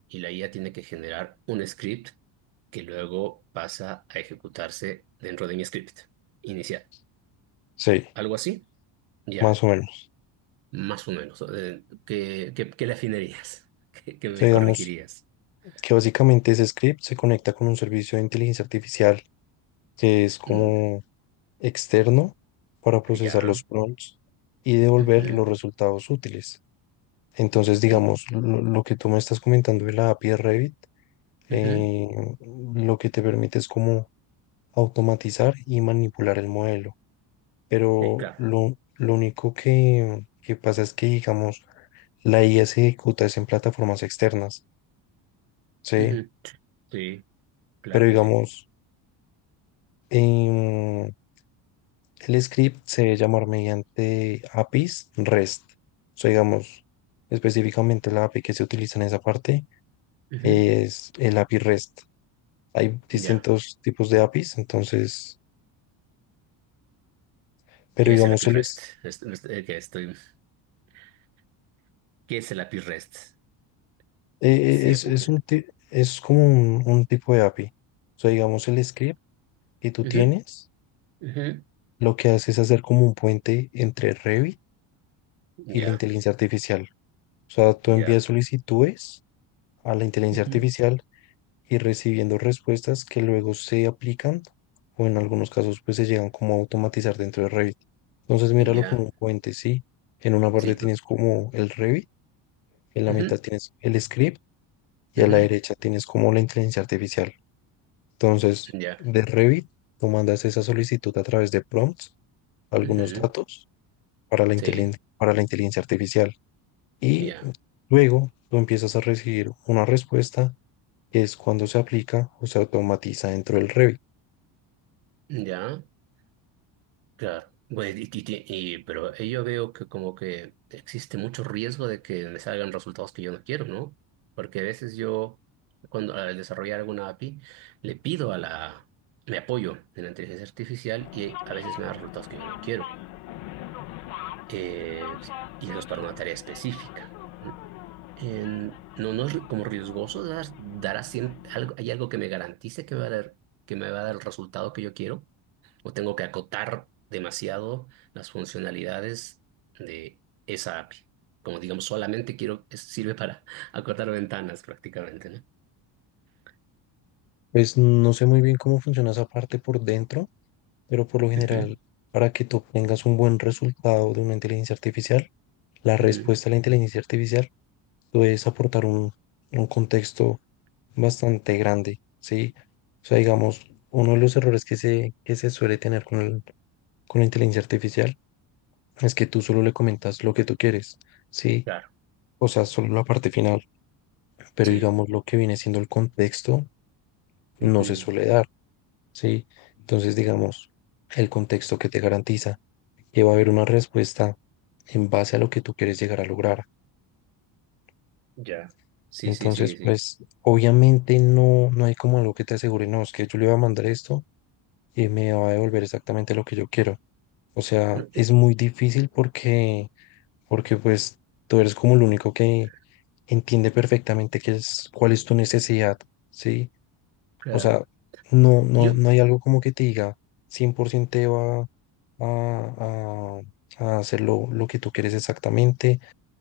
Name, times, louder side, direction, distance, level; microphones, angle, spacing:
voice 1, 0.1-2.1 2.7-6.0 6.4-6.8 8.2-8.6 9.3-9.5 10.7-13.6 14.1-15.1 15.7-15.8 20.5-20.7 23.1-23.6 25.0-25.4 27.9-28.0 31.5-31.9 38.0-38.4 46.0-46.3 46.9-47.2 47.8-48.0 60.3-60.6 63.1-63.4 68.0-70.3 70.9-71.1 72.3-73.3 74.8-75.3 80.0-80.3 81.2-81.6 85.6-86.0 87.9-88.2 90.3-90.7 98.6-99.0 100.6-100.9 103.1-103.4 105.2-105.5 108.7-109.0 112.8-113.3 114.6-114.9 117.2-117.4 125.3-125.9 127.2-133.9 134.4-135.3 135.9-138.8 139.3-142.9 144.5-145.2 145.6-147.1 147.4-147.5 148.2-153.3 153.7-155.2 155.8-156.8 157.1-159.3 159.7-160.1 160.5-161.0 161.4-165.4 171.4-171.7 176.0-176.3 191.7-191.9 194.6-194.8 197.6-198.0 208.4-208.7 209.1-209.9 217.9-218.2 227.4-227.8 228.8-229.0, right 19 dB, 85° right, 1.6 m, -32 dB
voice 2, 7.8-8.1 9.4-10.0 14.4-14.8 15.8-19.2 20.0-21.0 21.6-22.3 22.8-24.1 24.7-26.6 27.4-30.7 31.5-34.0 34.8-36.9 37.7-38.7 39.0-41.6 42.2-44.6 45.8-46.2 47.9-48.6 50.1-51.1 52.2-55.6 56.2-56.8 57.3-59.7 60.4-61.9 62.7-65.3 68.0-68.8 74.4-75.7 75.9-77.7 78.2-79.2 79.8-80.4 82.0-84.5 85.7-86.9 87.5-89.2 89.8-91.0 91.7-94.5 95.0-97.7 98.3-99.8 100.2-102.0 103.0-104.4 105.2-107.3 108.2-108.7 109.0-109.6 110.0-112.1 112.7-113.4 114.3-115.0 115.2-116.3 117.0-117.5 117.9-120.5 121.1-124.0 167.5-170.3 170.9-171.7 172.1-175.3 175.8-177.5 178.1-179.1 179.5-180.4 181.0-182.0 182.2-182.5 183.0-183.6 183.9-186.4 187.1-188.1 189.0-190.9 191.3-191.6 192.4-193.6 194.6-196.7 197.6-198.5 199.1-199.4 199.9-200.6 201.1-202.6 203.1-204.3 204.9-206.6 209.3-210.1 210.4-214.2 215.0-217.0 217.6-219.9 220.5-221.1 221.5-222.7 223.3-226.0 226.4-226.7 227.5-227.8 228.3-230.1 230.5-231.7 232.2-233.4 233.8-236.1, left 24 dB, 70° left, 0.5 m, -22 dB
sound 1, 141.0-151.7, left 18 dB, 90° left, 2.6 m, -41 dB
cardioid pair, 170°, 47 cm